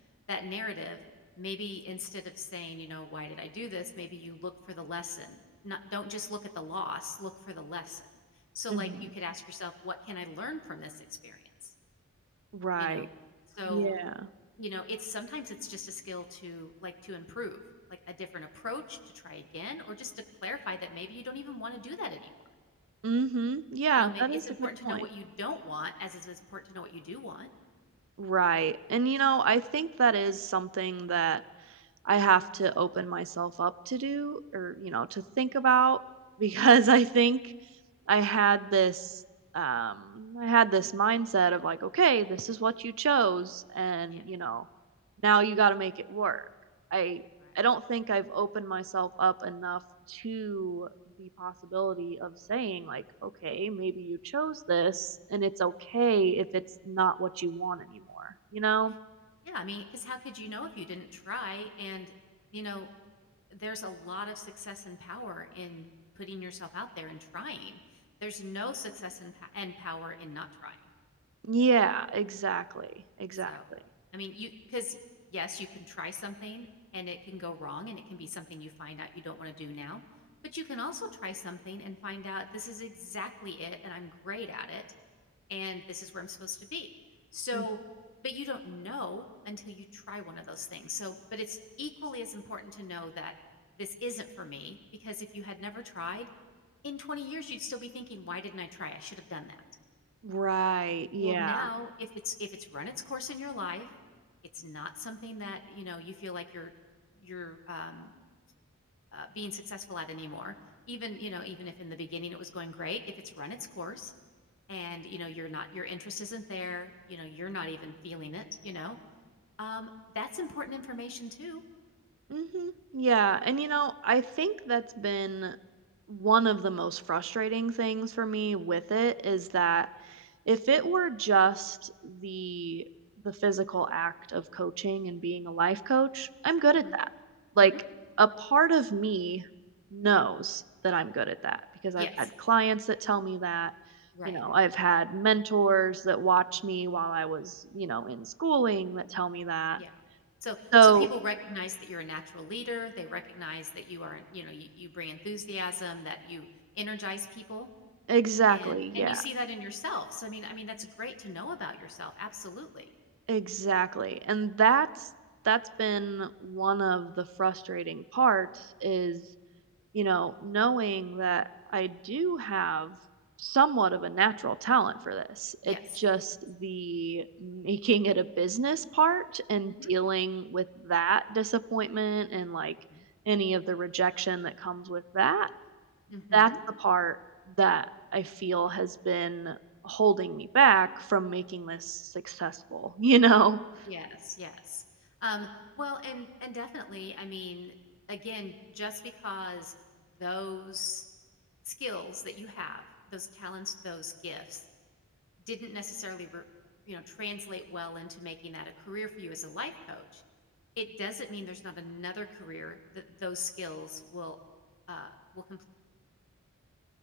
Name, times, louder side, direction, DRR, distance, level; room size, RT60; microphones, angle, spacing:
voice 1, 0.3-1.0 1.4-8.1 8.5-11.4 12.8-13.1 13.5-13.9 14.6-17.6 17.9-22.3 23.9-27.5 36.6-36.7 44.1-44.2 59.4-62.1 62.5-62.9 63.5-65.9 66.1-67.8 68.2-70.8 73.5-73.7 74.1-75.0 75.3-76.7 76.9-80.0 80.5-84.8 85.5-86.9 87.3-87.8 88.2-93.3 93.8-96.3 96.8-99.6 101.2-103.9 104.5-106.7 107.2-108.1 109.1-110.5 110.9-114.1 114.7-119.0 119.6-119.9 120.1-121.6 136.8-137.0 137.7-137.8 142.0-142.1 144.1-144.4 149.8-149.9 150.4-150.6 150.8-156.5 156.7-157.7 158.5-162.9 175.6-175.8 179.7-179.9 182.9-183.0 186.1-186.6 193.9-194.8 195.2-195.5 195.8-197.7 198.1-201.0 201.7-204.6 205.5-206.4 206.9-210.2 210.8-214.4 214.9-215.6, left 3 dB, 65° left, 7 dB, 1.6 m, -39 dB
voice 2, 12.5-13.1 13.6-14.1 23.0-25.0 28.2-31.4 32.0-36.0 36.4-37.4 38.1-39.2 39.5-44.7 45.2-46.4 46.9-47.2 47.5-49.8 50.1-50.9 51.2-58.9 71.5-72.9 73.2-73.6 87.5-87.6 100.2-101.7 122.3-125.6 126.1-132.8 133.2-137.1 137.6-137.7 138.2-139.5 139.9-142.1 142.5-143.7 144.2-149.8 150.7-151.1 158.1-159.2 163.3-165.1 165.4-169.3 169.9-171.4 171.7-173.0 173.4-182.8 183.3-185.5 186.3-186.5 186.8-187.2 187.5-187.9 188.1-189.6 189.8-193.6, right 6 dB, 70° right, 18 dB, 0.5 m, -27 dB
24.5 x 17.0 x 6.7 m, 1.4 s
head